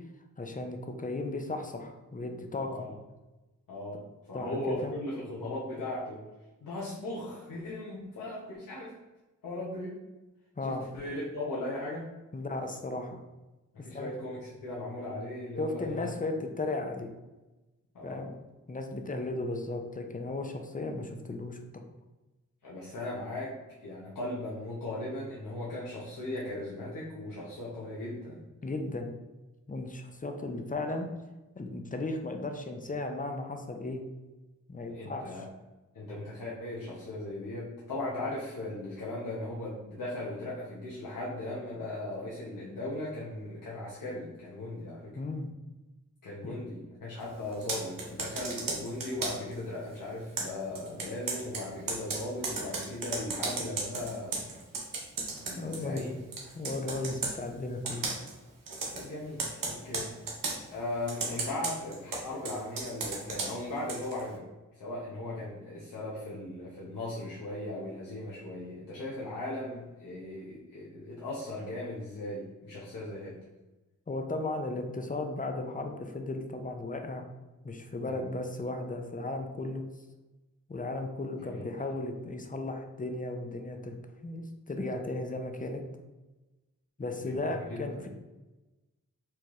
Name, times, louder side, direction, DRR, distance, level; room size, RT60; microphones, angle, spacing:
voice 1, 0.4-2.9 4.3-4.9 10.6-10.8 12.3-13.2 13.8-14.1 15.6-17.1 18.0-18.3 18.7-21.8 28.6-29.1 29.7-31.1 31.6-34.0 34.7-35.4 45.1-45.5 46.4-46.5 55.6-56.0 56.5-58.1 74.1-77.3 77.6-79.9 80.7-84.0 84.2-85.8 87.0-88.1, left 2 dB, 25° left, 5 dB, 0.6 m, -35 dB
voice 2, 3.7-6.2 6.6-8.9 9.4-10.0 10.6-12.0 13.7-16.1 17.9-18.3 22.6-23.5 23.8-28.4 34.9-35.5 35.9-45.1 46.2-54.4 55.4-56.2 58.9-60.1 60.7-64.5 64.7-73.4 78.1-78.3 81.4-81.6 87.2-88.0, left 1 dB, 80° left, -6 dB, 0.8 m, -38 dB
Computer keyboard, 47.5-49.5 50.4-56.1 56.3-57.4 57.9-58.3 58.7-59.1 59.4-60.6 61.1-64.2, right 3 dB, 80° right, 0.8 m, -35 dB
4.6 x 2.3 x 3.0 m, 1.1 s
cardioid pair, 45°, 32 cm